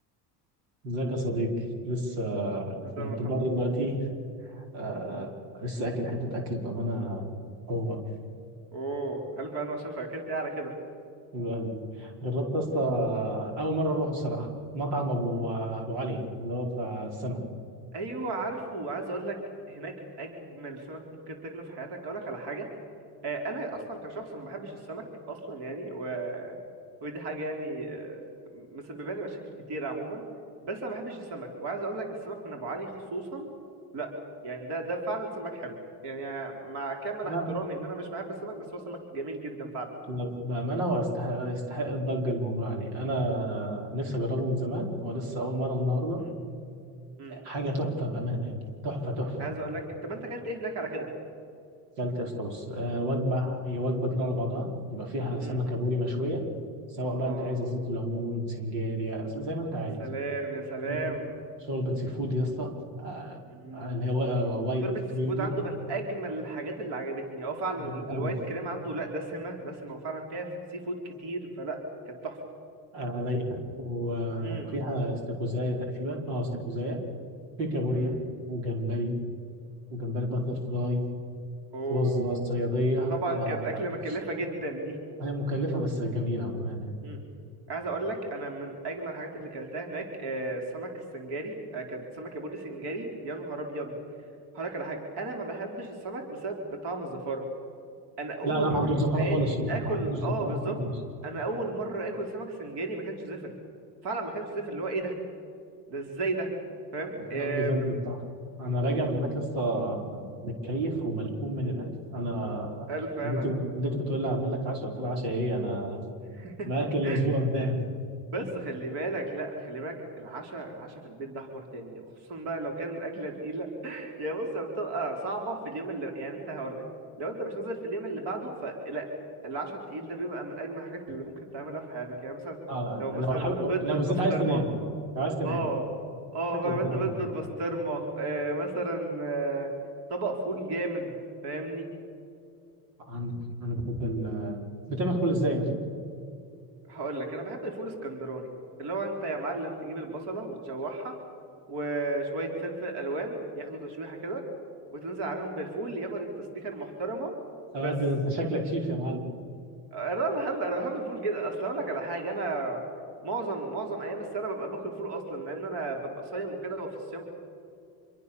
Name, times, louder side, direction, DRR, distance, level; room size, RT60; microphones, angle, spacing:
voice 1, 0.8-4.0 4.4-7.2 7.7-8.0 11.3-14.5 14.7-17.4 37.2-37.5 40.1-46.2 47.3-49.5 52.0-56.4 56.9-60.0 60.9-61.0 61.7-63.4 63.7-65.5 67.8-68.3 72.9-73.4 73.8-77.0 77.6-78.2 78.5-79.1 79.9-81.0 81.9-83.8 85.2-86.9 98.4-100.9 107.2-108.2 108.6-112.9 113.2-116.0 116.7-117.8 118.4-118.5 132.7-134.7 135.1-135.6 136.6-137.3 143.1-144.6 144.9-145.6 157.7-159.2, equal, 80° right, 2 dB, 5.1 m, -30 dB
voice 2, 3.0-3.6 5.1-5.3 8.7-10.7 17.9-19.4 19.7-22.7 23.2-26.6 27.0-28.2 28.5-30.2 30.6-33.5 33.9-34.1 34.4-35.8 36.0-39.9 47.2-47.3 49.4-51.1 55.4-55.6 57.2-57.7 60.0-61.3 63.5-64.0 64.8-71.8 72.2-72.4 74.4-74.7 77.9-78.3 81.7-82.4 82.9-85.0 87.0-87.2 87.7-94.0 94.5-97.4 98.2-100.8 101.2-103.5 104.0-105.2 105.9-106.5 106.9-107.8 112.9-113.5 116.3-116.7 117.0-117.2 118.3-122.0 122.3-126.8 127.2-129.1 129.4-132.6 133.0-134.6 135.4-135.9 136.3-139.7 140.1-141.1 141.4-141.9 146.9-148.5 148.8-151.2 151.7-154.4 154.9-157.4 157.8-157.9 159.9-162.8 163.2-167.2, right 2 dB, 55° right, 2 dB, 4.4 m, -34 dB
26.5 x 23.0 x 7.0 m, 2.5 s
supercardioid pair, 100°, 47 cm